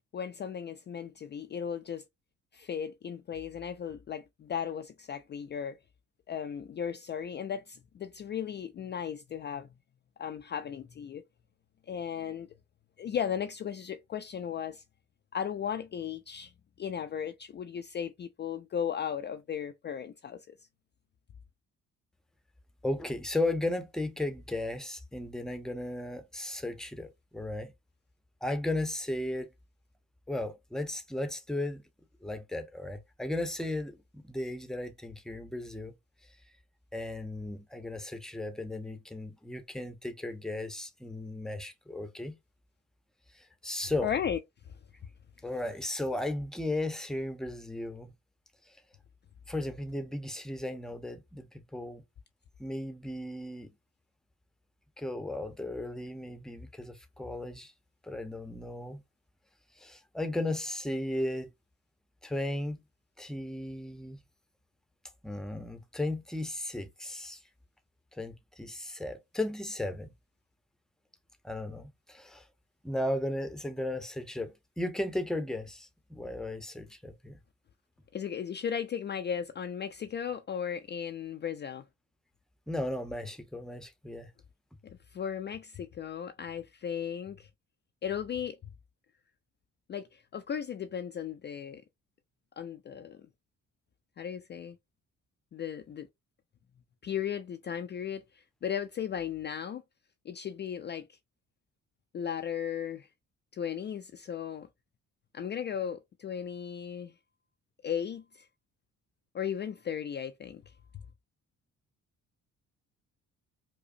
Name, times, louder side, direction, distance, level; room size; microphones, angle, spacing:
voice 1, 0.1-2.0 2.5-5.8 6.3-9.7 10.2-11.2 11.9-12.5 13.0-14.8 15.3-16.5 16.8-20.5 44.0-44.4 44.7-44.8 78.1-81.8 84.8-87.5 88.0-88.7 89.9-91.8 92.6-93.3 94.2-94.8 95.5-96.1 97.0-99.8 100.2-101.2 102.1-103.1 103.5-104.7 105.3-107.1 107.8-108.5 109.3-110.7, left 8 dB, 35° left, 0.4 m, -36 dB
voice 2, 22.8-27.7 28.4-29.5 30.3-31.8 32.2-35.9 36.9-42.4 43.3-44.1 45.4-48.1 48.7-48.8 49.5-52.0 52.6-53.7 55.0-57.7 58.0-59.0 59.8-61.5 62.2-62.8 63.2-64.2 65.2-67.4 68.1-70.1 71.4-72.5 72.8-77.4 82.7-84.3, left 1 dB, ahead, 0.7 m, -35 dB
5.0 x 2.0 x 2.6 m
cardioid pair, 90°, 30 cm